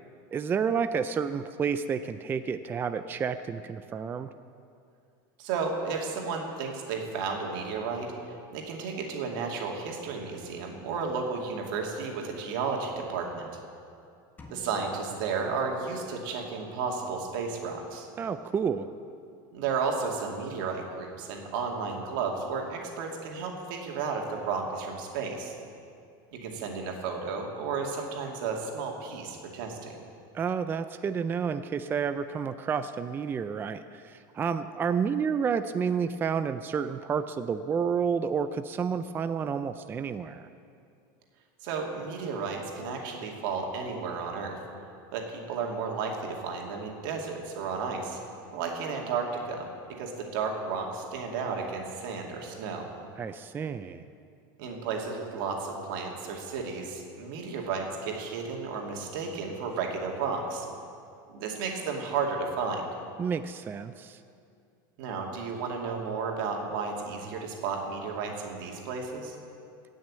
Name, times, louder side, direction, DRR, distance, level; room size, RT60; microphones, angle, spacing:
voice 1, 0.3-4.3 18.2-18.9 30.3-40.5 53.2-54.0 63.2-64.2, right 6 dB, 20° right, 10 dB, 0.4 m, -30 dB
voice 2, 5.4-8.1 8.5-13.5 14.5-18.1 19.5-25.5 26.3-29.9 41.6-44.6 45.1-48.2 48.5-52.9 54.6-60.7 61.3-62.8 65.0-69.4, right 5 dB, 75° right, 1 dB, 2.4 m, -33 dB
sound 1, 14.4-16.4, equal, 15° left, 1.6 m, -51 dB
17.5 x 6.4 x 8.6 m, 2.4 s
supercardioid pair, 140°, 11 cm